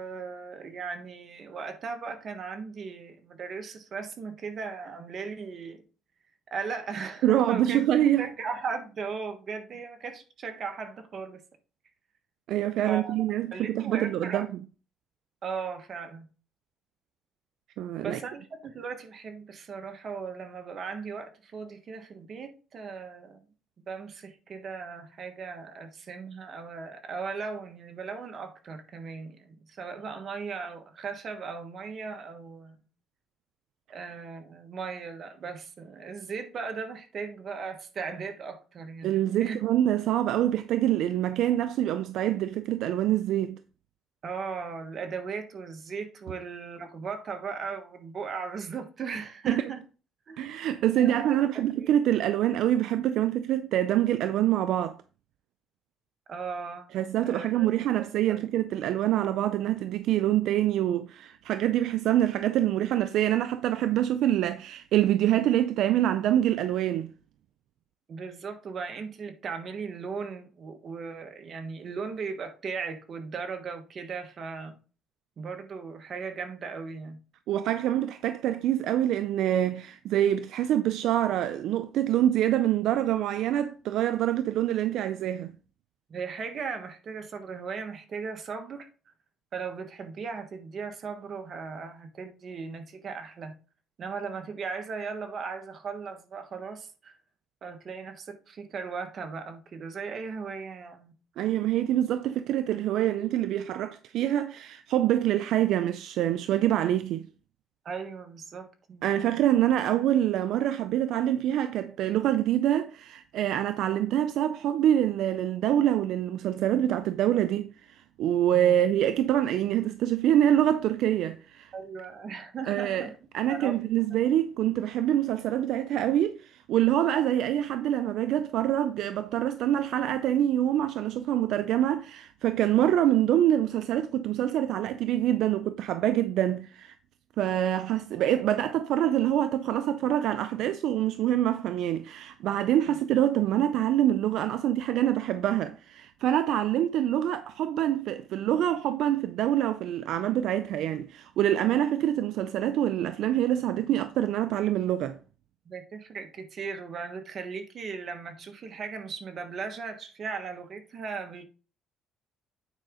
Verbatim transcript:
يعني وقتها بقى كان عندي مُدرّسة رسم كده عاملة لي قَلَق رعب ما كانتش شوية. بتشجّع حد آه، بجد هي ما كانتش بتشجّع حد خالص. أيوه فعلًا في ناس بتحب فخلّتني تحبط اللي بصراحة قدّامها. آه فعلًا. فلأ بس أنا أكيد. لحد دلوقتي باحب الصراحة لمّا بابقى عندي وقت فاضي كده في البيت بامسك كده حاجة أرسمها أو أو ألوِّن، يعني بالوِّن أكتر كمان يعني، سواء بقى مَيّة أو خشب أو مَيّة أو آآ مَيّة لأ، بس الزيت بقى ده محتاج بقى استعداد أكتر يعني. الزيت كمان صعب أوي بيحتاج ال المكان نَفْسه يبقى مستعد لفكرة ألوان الزيت. آه، الأدوات والزيت واللخبطة بقى والبُقع بالضبط. بس أنتِ عارفة إن أنا باحب فكرة الألوان أوي، باحب كمان فكرة دمج الألوان مع بعض. آه، باحسّها بتبقى حاجة مُريحة نفسيًا، فكرة الألوان على بعض إنها تدّيكِ لون تاني والحاجات دي باحسّها من الحاجات المُريحة نفسيًا، يعني أنا حتى باحب أشوف ال الفيديوهات اللي هي بتتعمل عن دمج الألوان. بالضبط، وبقى أنتِ اللي بتعملي اللون و ويعني اللون بيبقى بتاعِك والدرجة وكده، فبرضه حاجة جامدة أوي يعني. وحاجة كمان بتحتاج تركيز أوي، لإن زي بتتحسب بالشعرة، نقطة لون زيادة من درجة معيّنة تغيّر درجة اللون اللي أنتِ عايزاها. هي حاجة محتاجة صبر، هواية محتاجة صبر، فلو بتحبيها هتدّيها صبر وه هتدّي نتيجة أحلى، إنّما لمّا تبقي عايزة يالّا بقى عايزة أخلّص بقى خلاص، فهتلاقي نَفْسِك في كروتة بقى وكده، زي أي هواية يعني. أيوه، ما هي دي بالضبط فكرة الهواية، إن أنتِ اللي بيحرّكِك فيها حُبِّك للحاجة مش مش واجب عليكِ. أيوه بالضبط أنا يعني. فاكرة إن أنا أول مرّة حبّيت أتعلّم فيها كانت لغة جديدة، آآ أنا اتعلّمتها بسبب حُبّي لل للدولة وللمسلسلات بتاعة الدولة دي، إمم. وهي أكيد طبعًا يعني هتستشفيها إن هي اللغة التركية. أيوه. آآ أنا كان عرفت. بالنسبة لي كنت باحب المسلسلات بتاعتها أوي، واللي هو بقى زي أي حد لمّا باجي أتفرّج باضطر أستنى الحلقة تاني يوم عشان أشوفها مترجمة، فكان مرّة من ضمن المسلسلات كنت مسلسل اتعلّقت بيه جدًا وكنت حاباه جدًا، فحس بقيت بدأت أتفرّج اللي هو طَب خلاص هاتفرّج على الأحداث ومش مهم أفهم يعني، بعدين إمم. حسيت اللي هو طَب ما أنا أتعلّم اللغة، أنا أصلًا دي حاجة أنا باحبها، فأنا اتعلّمت اللغة حُبًا في في اللغة وحُبًا في الدولة وفي الأعمال بتاعتها يعني. وللأمانة فكرة المسلسلات والأفلام هي اللي ساعدتني أكتر إن أنا أتعلم اللغة. بتفرق كتير، وبقى بتخلّيكِ لمّا تشوفي الحاجة مش مدبلجة تشوفيها على لغتها ب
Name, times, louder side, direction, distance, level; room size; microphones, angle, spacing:
voice 1, 0.0-5.8 6.5-7.8 8.2-11.4 12.8-13.2 13.5-14.4 15.4-16.3 18.0-23.4 23.9-32.8 33.9-39.1 39.4-39.6 44.2-49.8 50.3-50.4 51.0-51.2 51.5-51.9 56.3-56.9 57.2-57.7 58.3-58.5 68.1-74.8 75.4-77.2 86.1-88.9 89.5-93.6 94.0-97.1 97.6-101.1 107.8-109.3 118.5-118.8 121.7-123.1 123.5-123.8 142.9-143.0 155.6-161.4, right 5 dB, 50° right, 1.4 m, -37 dB
voice 2, 7.2-8.3 12.5-14.6 17.8-18.2 39.0-43.6 49.5-49.7 50.4-55.0 56.9-67.1 77.5-85.5 101.4-107.3 109.0-121.7 122.7-136.9 137.4-155.2, right 11 dB, 75° right, 0.4 m, -25 dB
9.1 x 5.0 x 3.7 m
cardioid pair, 105°, 0 cm